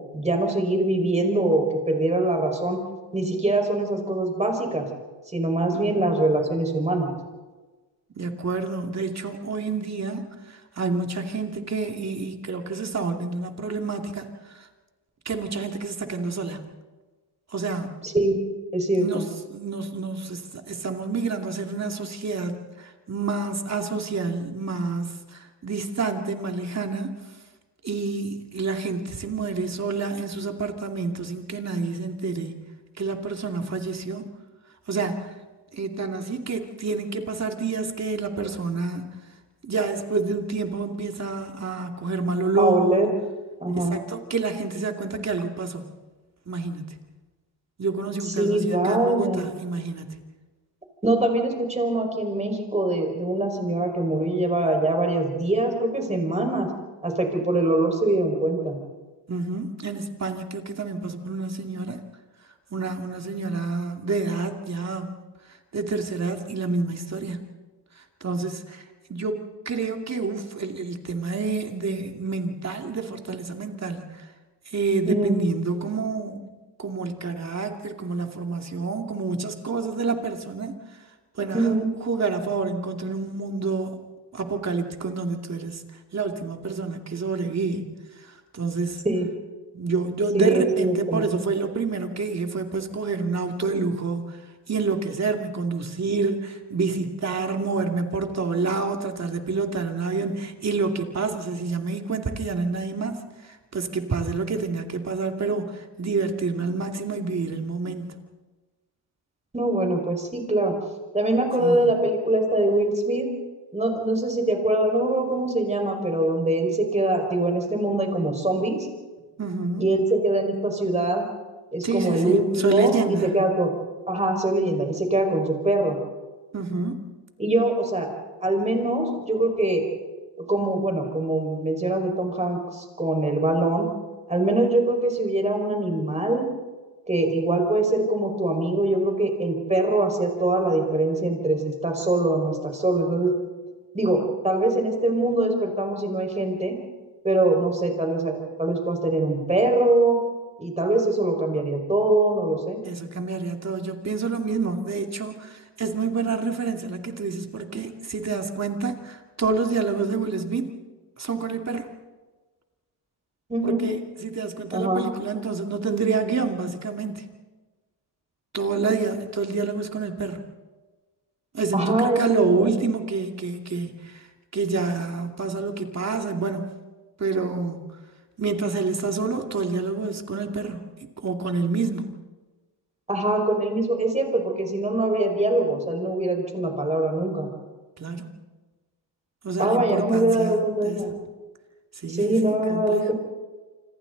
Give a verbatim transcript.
ya no seguir viviendo o que perdieran la razón, ni siquiera son esas cosas básicas, sino más bien las relaciones humanas. De acuerdo. De hecho, hoy en día hay mucha gente que, y, y creo que se está volviendo una problemática, que mucha gente que se está quedando sola. O sea, sí, es cierto. Nos, nos, nos est estamos migrando a ser una sociedad más asocial, más distante, más lejana, y, y la gente se muere sola en sus apartamentos sin que nadie se entere que la persona falleció. O sea, eh, tan así que tienen que pasar días que la persona ya después de un tiempo empieza a coger mal olor. Exacto, que la gente se da cuenta que algo pasó. Imagínate. Yo conocí un caso así acá en Bogotá, imagínate. No, también escuché uno aquí en México de, de una señora que murió y lleva ya varios días, creo que semanas, hasta que por el olor se dieron cuenta. Uh-huh. En España creo que también pasó por una señora, una, una señora de edad ya, de tercera edad, y la misma historia. Entonces, yo creo que uf, el, el tema de, de mental, de fortaleza mental, eh, dependiendo como, como el carácter, como la formación, como muchas cosas de la persona, pueden jugar a favor o en contra en un mundo apocalíptico en donde tú eres la última persona que sobrevive. Entonces, sí. yo, yo sí, de repente, sí, por eso fue lo primero que dije, fue pues coger un auto de lujo y enloquecerme, conducir, visitar, moverme por todo lado, tratar de pilotar un avión. Y lo que pasa, o sea, si ya me di cuenta que ya no hay nadie más, pues que pase lo que tenga que pasar, pero divertirme al máximo y vivir el momento. No, bueno, pues sí, claro. También me acuerdo de la película esta de Will Smith, no, no sé si te acuerdas, no me acuerdo cómo se llama, pero donde él se queda, digo, en este mundo hay como zombies, uh-huh. y él se queda en esta ciudad, es sí, como sí, el sí. último, Soy leyenda. y se queda con, ajá, soy leyenda, y se queda con su perro. Uh-huh. Y yo, o sea, al menos, yo creo que, como, bueno, como mencionas de Tom Hanks con el balón, al menos yo creo que si hubiera un animal, que igual puede ser como tu amigo, yo creo que el perro hacía toda la diferencia entre si está solo o no está solo. Entonces, digo, tal vez en este mundo despertamos y no hay gente, pero no sé, tal vez, tal vez puedas tener un perro y tal vez eso lo cambiaría todo, no lo sé. Eso cambiaría todo, yo pienso lo mismo. De hecho, es muy buena referencia la que tú dices, porque si te das cuenta, todos los diálogos de Will Smith son con el perro. Porque si te das cuenta de la película, entonces no tendría guión, básicamente. Todo, la, todo el diálogo es con el perro. Excepto creo que a lo último, que, que, que, que ya pasa lo que pasa, bueno, pero mientras él está solo, todo el diálogo es con el perro, o con él mismo. Ajá, con él mismo, es cierto, porque si no, no habría diálogo, o sea, él no hubiera dicho una palabra nunca. Claro. O sea, ah, la importancia de eso. Sí, sí, no, no, no.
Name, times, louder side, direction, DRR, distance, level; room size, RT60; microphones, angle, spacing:
voice 1, 0.1-2.8 3.1-4.9 5.3-7.1 18.0-18.4 18.7-19.2 42.6-43.1 43.6-44.0 48.4-49.5 51.0-56.7 57.0-58.8 75.1-75.4 81.5-81.9 89.1-89.3 90.3-91.2 109.5-110.8 111.1-113.3 113.7-118.9 119.8-121.3 121.7-123.7 124.1-126.0 127.4-128.1 128.4-129.8 130.4-133.9 134.3-136.5 137.1-143.3 143.9-146.8 147.2-150.2 150.6-152.8 163.5-163.8 164.7-165.1 171.7-172.7 183.1-187.5 189.6-191.1 192.1-193.1, right 2 dB, 15° right, 3 dB, 5.3 m, -23 dB
voice 2, 5.7-6.0 8.2-14.3 15.3-16.7 17.5-17.9 19.0-19.2 19.5-27.1 27.8-32.7 33.0-34.2 34.9-35.3 35.8-39.0 39.6-43.0 43.8-45.9 46.5-46.9 47.8-50.1 59.3-62.0 62.7-65.1 65.7-67.4 68.2-68.8 69.1-74.2 74.7-76.4 76.8-80.8 81.4-84.0 84.3-85.8 86.1-87.9 88.5-89.0 89.7-94.3 94.7-103.2 103.7-108.1 111.6-111.9 119.4-119.9 121.8-123.3 126.5-127.0 152.8-160.7 161.2-161.9 163.6-167.2 168.5-170.4 171.5-174.2 174.5-176.7 177.2-177.8 178.4-180.8 181.2-182.1 188.0-188.3 189.4-191.0 192.0-193.0, right 4 dB, 35° right, 4 dB, 2.6 m, -28 dB
28.5 x 25.5 x 4.0 m, 1.3 s
cardioid pair, 105°, 45 cm